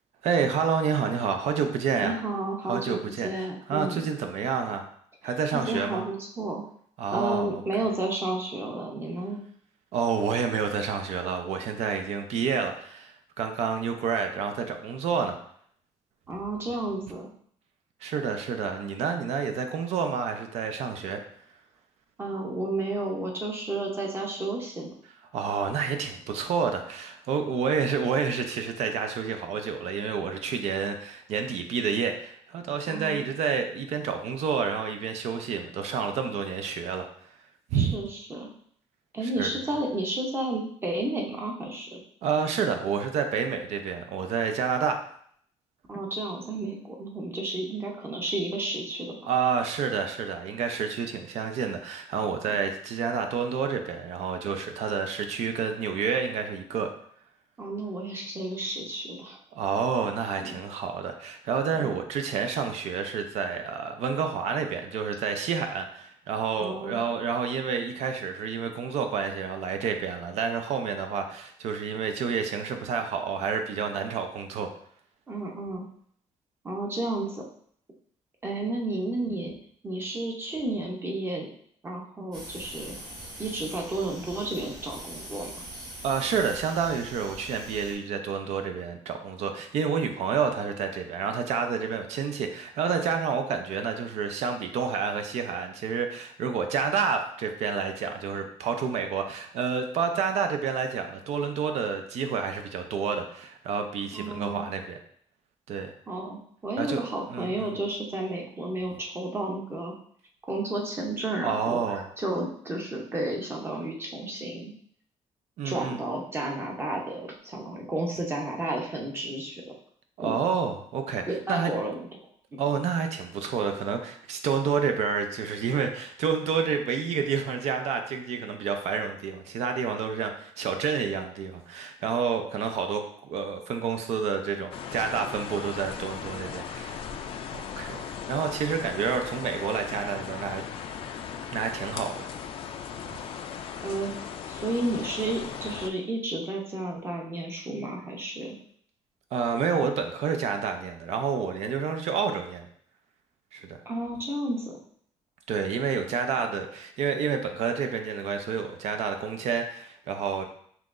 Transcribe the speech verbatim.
哎，Hello，你好，你好，好久不见呀，你好，好久好久不见不见，啊，最嗯，近怎么样啊？还在上最近学吗？还不错，哦嗯，没有，OK，在上学了，你呢？哦，我也没有在上学了，我现在已经毕业了，刚刚 new grad，然后在找工作呢。啊，这样子，是的，是的，你呢？你呢？也在工作吗？还是在上学？啊，我没有，我就是在家休息呢。哦，那也挺不错的。我我也是，我也是，其实在家休息好久了，因为我是去年年底毕的业，然后到现在一直啊，在一边找工作，然后一边休息，都上了这么多年学了。是是，哎，你是在是。你是在北美吗？还是？呃，是的，我是在北美这边，我在加拿大。哦，这样，在美国，那我们就是应该可能是一个时区的吧？啊，是的，是的，应该时区挺相近的。然后我在加拿大多伦多这边，然后就是它的时区跟纽约应该是一个。哦，那我也是这个时区的。哦，那还挺嗯好的。然后，但是我嗯，之前上学是在呃温哥华那边，就是在西海岸。然后，然哦后，然后因为一开始是因为工作关系，然后来这边了。但是后面的话，就是因为就业形势不太好，还是比较难找工作。嗯嗯，哦，这样子。哎，那你那你你是去年毕业，然后就是一直在多伦多这边找工作吗？呃，是的，相当于是我去年毕业就一直在多伦多这边找工作，因为我女朋友她是在这边，然后她家在这边有亲戚，然后再加上我感觉呢，就是相比东海岸和西海岸，其实如果加拿大这边来讲，就是刨除美国，呃，包加拿大这边来讲呢，多伦多的机会还是比较多的，然后比起温哥华那哦边，对，哦，我然后就有个好朋友嗯嗯，就是在美国没有抽到那个工作签证，然后哦，就就是被相当于重新转嗯嗯。到加拿大的，相当于公司加拿大的分支去了。嗯，哦，OK，也在那还多伦多。嗯，哦，那还挺不错的。可能多伦多这边儿就是因为多伦多这唯一一个地方，加拿大经济可能比较繁荣的地方，其他地方都是像小镇一样的地方。然后可能好多呃分公司的这种加拿大分部都在多伦多这边。OK，然后其实感觉要是从美国来加拿大这边，那还那还挺好的。呃，所以你是就是一直在加拿大念书吗？还是？呃，没有，我的本科是加拿大念的，然后我的研究生是去澳洲念的。是的。哦，这样子。对，因为有加拿大的，因为因为本科这边建的关系，所以有加拿大的工签，然后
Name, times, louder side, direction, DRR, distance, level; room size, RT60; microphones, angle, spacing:
voice 1, 0.2-2.2 2.6-4.9 5.2-6.0 7.0-7.6 9.9-15.4 18.0-21.2 25.3-37.1 37.7-38.0 39.2-39.5 42.2-45.0 49.3-56.9 59.5-74.7 86.0-105.0 105.7-105.9 106.8-107.8 111.4-112.1 115.6-116.0 120.2-121.7 122.6-137.1 137.5-140.6 141.5-142.3 143.1-143.2 149.3-152.7 153.5-153.8 155.5-160.4, right 6 dB, 70° right, 6 dB, 0.6 m, -29 dB
voice 2, 2.0-4.1 5.5-6.6 7.1-9.4 16.3-17.3 22.2-25.0 32.9-33.2 37.7-38.5 39.1-42.0 45.9-49.2 52.5-52.6 57.6-59.4 60.4-60.6 61.7-61.9 66.6-67.0 75.3-75.9 76.6-77.4 78.4-79.5 79.8-81.5 81.8-83.0 83.4-85.5 104.1-104.7 106.1-110.0 110.5-114.7 115.6-119.7 120.2-120.4 121.3-122.1 122.5-122.6 143.8-148.6 153.9-154.8, right 2 dB, 20° right, 0 dB, 0.7 m, -32 dB
sound 1, 82.3-87.9, right 1 dB, 35° right, 1.6 m, -42 dB
sound 2, 134.7-145.9, left 7 dB, 50° left, 0.3 m, -38 dB
5.6 x 3.0 x 2.5 m, 0.63 s
cardioid pair, 155°, 12 cm